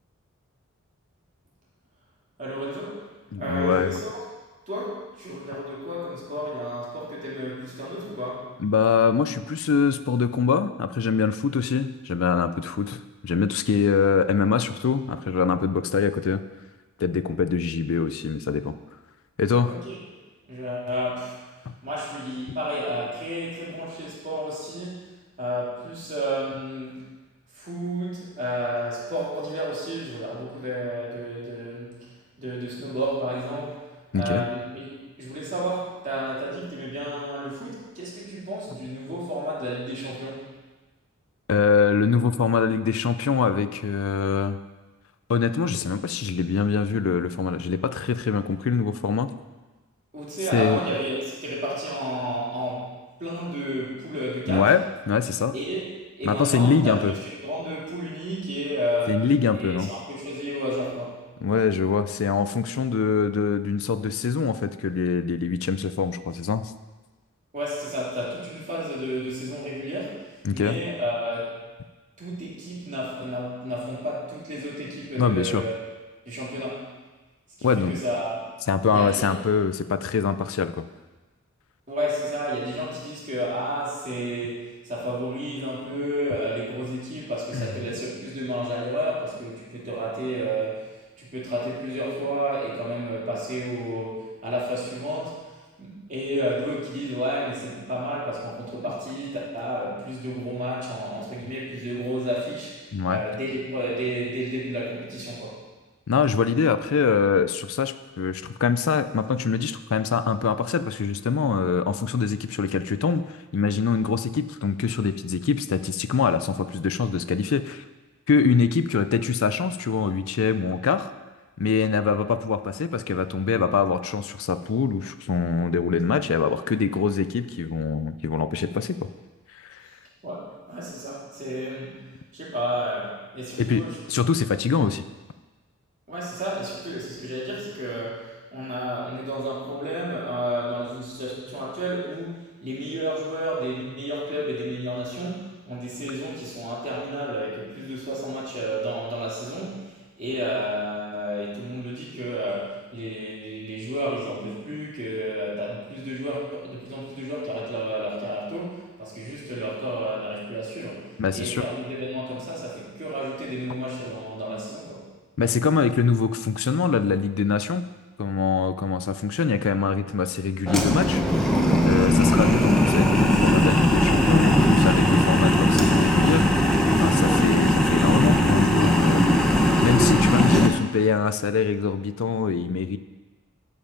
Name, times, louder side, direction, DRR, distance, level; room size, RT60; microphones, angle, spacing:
voice 1, 2.4-3.1 3.4-4.2 4.7-8.5 19.6-20.0 20.5-21.4 21.8-25.0 25.4-27.0 27.5-32.1 32.4-33.8 34.1-40.4 50.1-52.9 53.2-54.7 55.5-55.9 56.2-59.2 59.5-61.2 67.5-71.6 72.2-75.8 76.3-76.9 77.6-78.6 78.9-79.3 81.9-95.5 95.8-105.6 130.2-132.1 132.3-134.0 136.1-165.1, equal, 35° right, -6 dB, 2.7 m, -31 dB
voice 2, 3.3-4.0 8.6-16.4 17.0-18.7 19.4-19.7 21.7-21.8 34.1-34.4 41.5-44.6 45.3-49.3 50.5-50.8 54.5-55.5 56.2-57.1 59.1-59.9 61.4-66.7 70.4-70.8 75.2-75.6 77.6-78.0 78.7-80.8 87.5-87.7 102.9-103.2 106.1-113.2 113.5-117.8 118.3-121.1 121.6-129.0 129.5-129.8 133.6-135.0 161.2-161.6 165.4-167.8 168.2-171.2 171.8-176.5 177.0-179.2 179.8-183.0, left 6 dB, 70° left, 12 dB, 0.4 m, -24 dB
sound 1, 170.7-180.7, equal, ahead, 0.6 m, -19 dB
11.5 x 5.4 x 5.2 m, 1.2 s
head